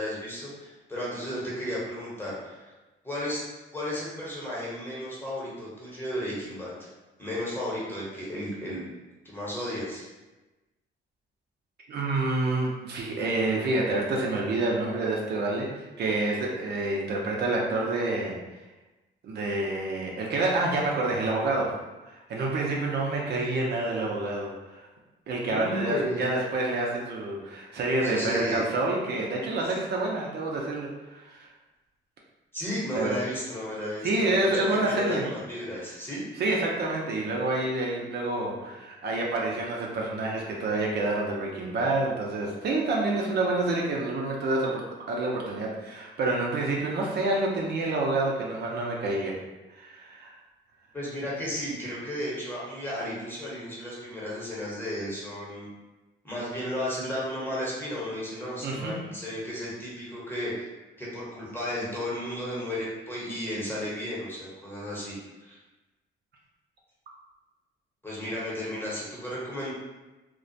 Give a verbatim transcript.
hayas visto, pero antes de eso te quería preguntar, ¿cuál es, cuál es el personaje menos favorito tuyo de Breaking Bad? Menos favorito, el que, el, el que más odias. Mm, fí- eh, fíjate, ahorita se me olvida el nombre de este vale, que es, eh, interpreta al actor de, de, el que era, ah, ya me acordé, el abogado. En un principio no me caía nada el abogado. El que ahora ya, ya Uy, después le hacen su serie de su Better Call serie. Saul, que de hecho la serie está buena, debo decirlo. Sí, no me la he Pero visto, no me la he sí, visto. es, Mucha es buena gente le da serie. malas vibras, ¿sí? Sí, exactamente. Y luego ahí, ahí luego hay apariciones de personajes que todavía quedaron de Breaking Bad. Entonces, sí, también es una buena serie que en algún momento debes opor- darle oportunidad. Pero en un principio, no sé, algo tenía el abogado que nomás no me caía. Pues mira que sí, creo que de hecho a- muy a- al inicio, al inicio las primeras escenas de él son, más bien lo hacen dar una mala espina, uno dice, no, este Ujú. man se ve que es el típico que, que por culpa de él todo el mundo se muere pues, y él sale bien, o sea, cosas así. Pues mira, me terminaste tú que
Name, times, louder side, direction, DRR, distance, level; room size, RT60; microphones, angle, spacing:
voice 1, 0.0-2.7 3.0-3.4 3.7-6.9 7.2-8.8 9.2-10.0 25.4-26.2 28.0-28.6 32.5-36.2 50.9-55.7 56.2-60.7 61.0-65.6 68.0-69.7, equal, 10° left, -7 dB, 0.9 m, -34 dB
voice 2, 11.9-18.4 19.2-21.7 22.1-24.8 25.3-31.5 32.9-33.2 34.0-35.2 35.7-35.9 36.4-44.8 45.1-49.3 49.7-50.3 58.6-59.0, right 2 dB, 60° right, -2 dB, 0.5 m, -28 dB
2.3 x 2.1 x 2.6 m, 1.1 s
cardioid pair, 90°, 20 cm